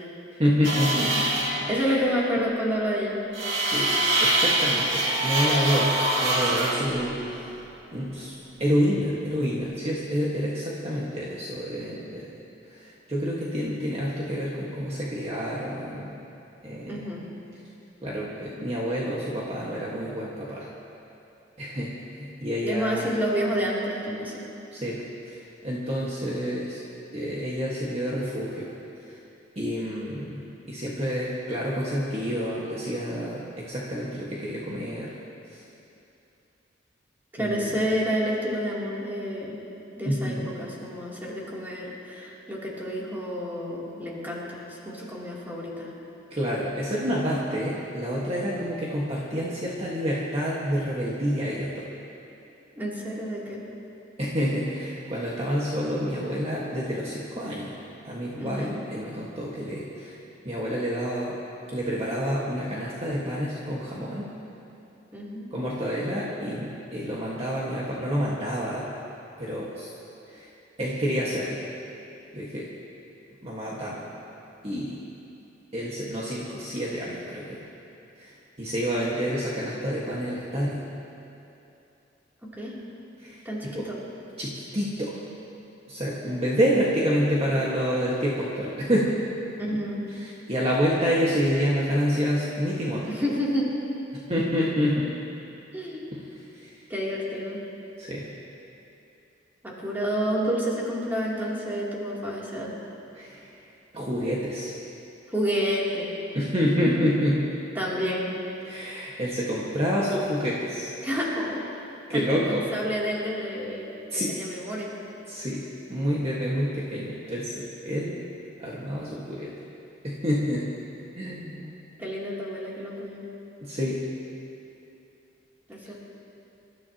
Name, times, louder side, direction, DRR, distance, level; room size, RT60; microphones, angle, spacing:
voice 1, 0.4-1.3 1.6-2.0 3.6-3.9 4.2-7.5 7.9-12.3 12.7-16.1 16.6-17.0 18.0-20.7 21.6-23.1 24.7-25.0 25.3-26.8 27.1-28.7 29.6-35.1 35.5-35.6 37.4-37.8 40.0-40.5 46.3-51.8 54.2-57.7 58.1-60.2 60.5-61.4 61.7-64.3 65.5-68.9 69.4-69.9 70.3-70.5 70.8-71.6 72.3-72.7 73.4-74.0 74.6-74.9 75.7-77.6 78.2-80.8 83.2-83.8 84.4-85.2 85.9-89.1 90.1-93.0 94.3-95.1 96.1-96.3 96.6-96.7 98.0-98.2 103.1-103.5 103.9-104.7 106.3-107.5 108.6-110.9 112.1-112.6 114.1-114.3 115.3-115.6 115.9-118.2 118.6-119.5 120.0-120.7 121.2-121.7 123.6-124.0, equal, 35° right, -6 dB, 1.7 m, -28 dB
Metallic scraping in metal barrel, 0.6-2.0 3.3-7.6, right 1 dB, 75° right, 2.3 m, -25 dB
voice 2, 1.7-3.2 16.9-17.3 22.6-24.4 37.4-39.6 40.0-45.9 52.8-53.6 58.4-58.8 65.1-65.5 82.6-82.8 83.4-84.0 89.7-90.0 93.1-93.7 95.7-96.0 96.9-97.6 99.6-102.7 105.3-106.1 107.7-108.3 111.0-111.7 112.1-113.9 114.1-114.9 122.0-123.2 125.7-126.0, equal, 10° right, -6 dB, 3.1 m, -29 dB
27.5 x 13.5 x 3.0 m, 2.8 s
head